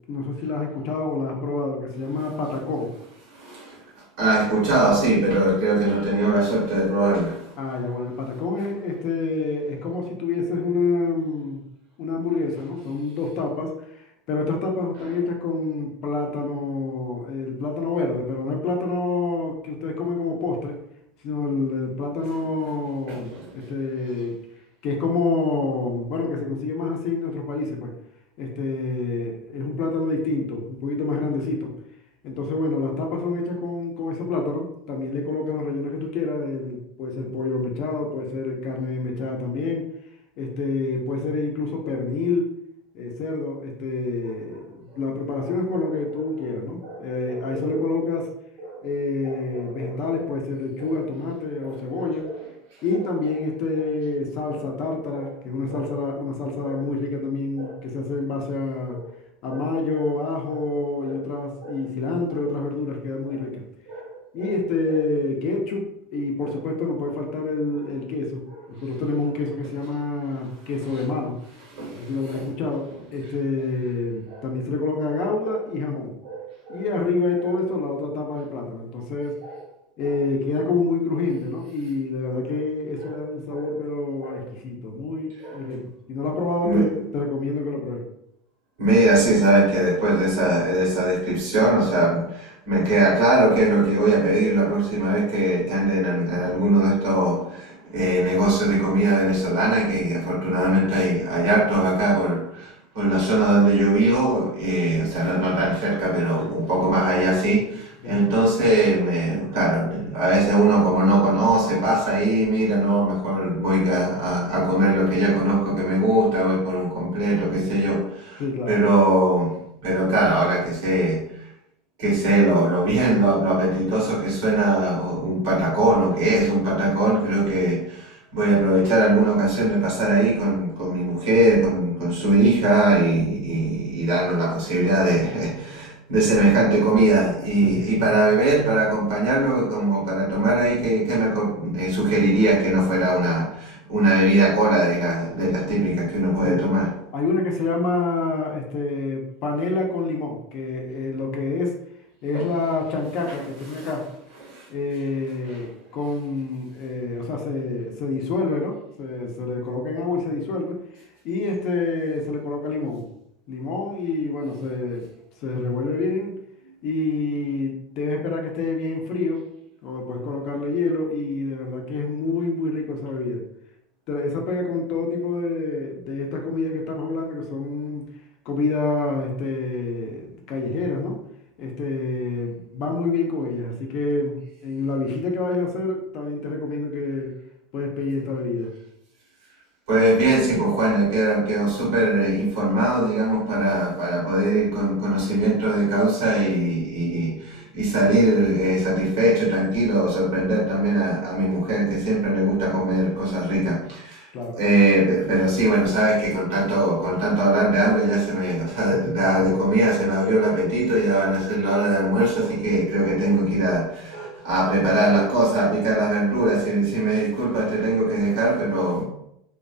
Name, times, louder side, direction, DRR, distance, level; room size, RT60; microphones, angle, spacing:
voice 1, 0.1-2.9 7.6-11.6 12.0-20.8 21.2-24.4 24.8-27.9 28.4-31.7 32.2-39.9 40.4-42.5 42.9-48.3 48.8-52.3 52.8-59.0 59.4-63.6 64.3-71.4 71.9-76.1 76.7-79.4 80.0-85.8 86.1-88.0 108.0-108.2 118.4-118.8 137.6-137.8 138.1-138.2 146.4-146.7 147.1-151.8 152.2-154.0 154.7-160.8 161.2-163.0 163.5-165.0 165.4-166.4 166.8-169.5 169.8-173.4 174.1-178.1 178.5-181.2 181.6-187.3 187.7-188.7 204.3-204.6 208.9-209.0, left 3 dB, 55° left, 2 dB, 0.6 m, -27 dB
voice 2, 3.4-3.8 4.2-7.4 23.1-23.5 46.1-46.2 46.8-47.0 47.2-47.8 48.6-48.8 49.2-50.2 50.8-50.9 51.6-52.0 54.5-54.6 55.7-55.9 56.6-56.8 57.6-57.7 59.5-59.7 61.1-61.2 61.6-61.8 63.9-64.5 70.9-71.0 71.7-72.0 72.3-72.4 74.3-74.4 76.2-76.8 79.4-79.6 83.5-83.6 84.2-84.4 85.4-85.6 86.6-86.9 88.8-118.4 118.7-119.6 119.8-121.3 122.0-146.9 152.3-152.4 153.7-153.9 154.5-154.6 189.9-204.3 204.5-219.0, right 1 dB, 75° right, -4 dB, 1.4 m, -21 dB
2.5 x 2.5 x 2.2 m, 0.78 s
supercardioid pair, 115°, 0 cm